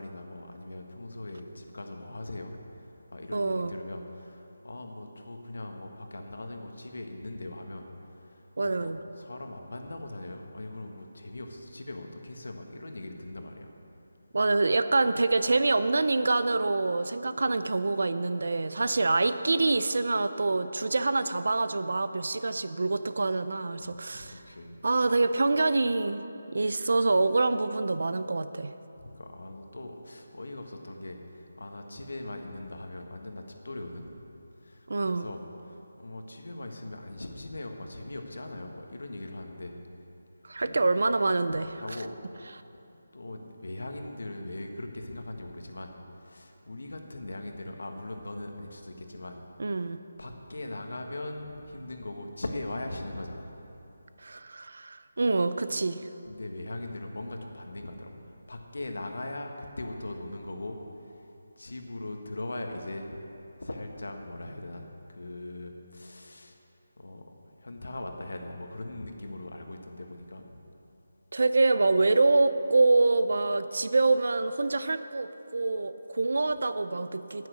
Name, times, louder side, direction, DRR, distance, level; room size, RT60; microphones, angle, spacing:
voice 1, 0.0-2.5 3.1-7.9 8.3-8.9 9.2-13.7 23.9-24.8 29.0-34.1 34.6-35.4 36.0-39.7 40.6-40.7 41.6-42.1 43.1-45.9 46.2-49.4 50.2-53.5 56.3-58.1 58.5-60.8 61.6-63.2 63.6-66.5 67.0-67.2 67.6-70.4, left 2 dB, 80° left, 4 dB, 1.5 m, -40 dB
voice 2, 3.3-3.8 8.6-9.0 14.3-24.4 24.8-26.2 26.5-28.7 34.9-35.3 40.4-42.0 49.6-50.0 54.2-56.1 71.3-77.5, right 3 dB, 65° right, 12 dB, 0.6 m, -26 dB
9.8 x 9.6 x 6.6 m, 2.9 s
figure-of-eight pair, 175°, 0 cm